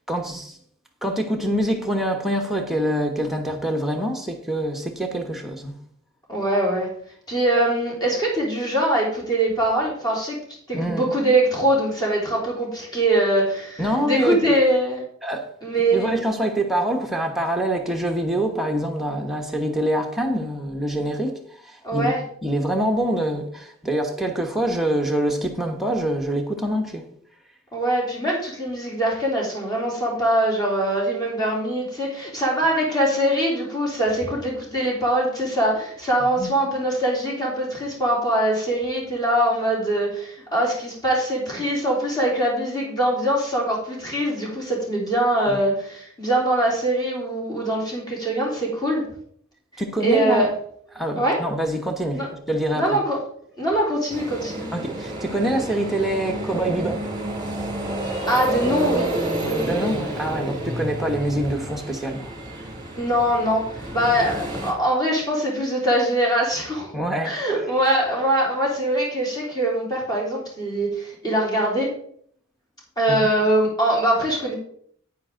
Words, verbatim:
Quand, quand tu écoutes une musique pour la première fois et qu'elle qu'elle t'interpelle vraiment, c'est que c'est qu'il y a quelque chose. Ouais, ouais. Puis, euh, est-ce que t'es du genre à écouter les paroles? Enfin, je sais que t'écoutes Hmm. beaucoup d'électro, donc ça va être un peu compliqué euh, Non, mais d'écouter. je vois les Mais chansons avec des paroles pour faire un parallèle avec les jeux vidéo, par exemple dans, dans la série télé Arcane, le, le générique, il, ouais. il est vraiment bon. de- D'ailleurs, quelquefois, je, je le skip même pas, je, je l'écoute en entier. Ouais, puis même toutes les musiques d'Arkane, elles sont vraiment sympas, genre euh, Remember Me, tu sais, ça va avec la série, du coup, ça c'est cool d'écouter les paroles, tu sais, ça, ça rend soi un peu nostalgique, un peu triste par rapport à la série, t'es là en mode, euh, ah, ce qui se passe c'est triste, en plus avec la musique d'ambiance c'est encore plus triste, du coup ça te met bien, euh, bien dans la série ou, ou dans le film que tu regardes, c'est cool. Tu Et connais euh, la... Ah, ouais, non, vas-y, continue, non, je te le dirai non, après. non, con- non, non, continue, continue. Ok. Tu connais la série télé Cowboy Bebop? Ah, de non, oui. De nom? Ah ouais, donc tu connais pas les musiques de fond spécialement. Non, non. Bah, en en vrai, je pense que c'est plus de ta génération. Ouais. Moi, moi, moi c'est vrai que je sais que mon père, par exemple, il, il a regardé. Mhm. Euh, en- bah après, je connais.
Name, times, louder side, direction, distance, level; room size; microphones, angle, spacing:
voice 1, 0.1-0.6 1.0-5.8 10.7-11.1 13.8-14.5 15.2-15.5 15.8-22.1 22.4-27.0 36.4-36.5 45.5-45.6 49.8-50.5 50.9-53.0 54.7-57.2 59.6-62.3 66.9-67.3 73.1-73.2, right 1 dB, ahead, 1.1 m, -25 dB
voice 2, 6.3-6.9 7.3-10.4 10.7-15.0 15.6-16.1 21.8-22.2 27.7-49.0 50.0-50.5 51.2-51.4 52.1-52.3 52.7-53.2 53.6-54.7 58.3-59.1 59.4-59.7 63.0-66.9 67.2-71.9 73.0-74.5, right 1 dB, 20° left, 3.6 m, -22 dB
sound 1, 54.1-64.7, right 1 dB, 20° right, 3.4 m, -30 dB
9.6 x 9.6 x 3.8 m
head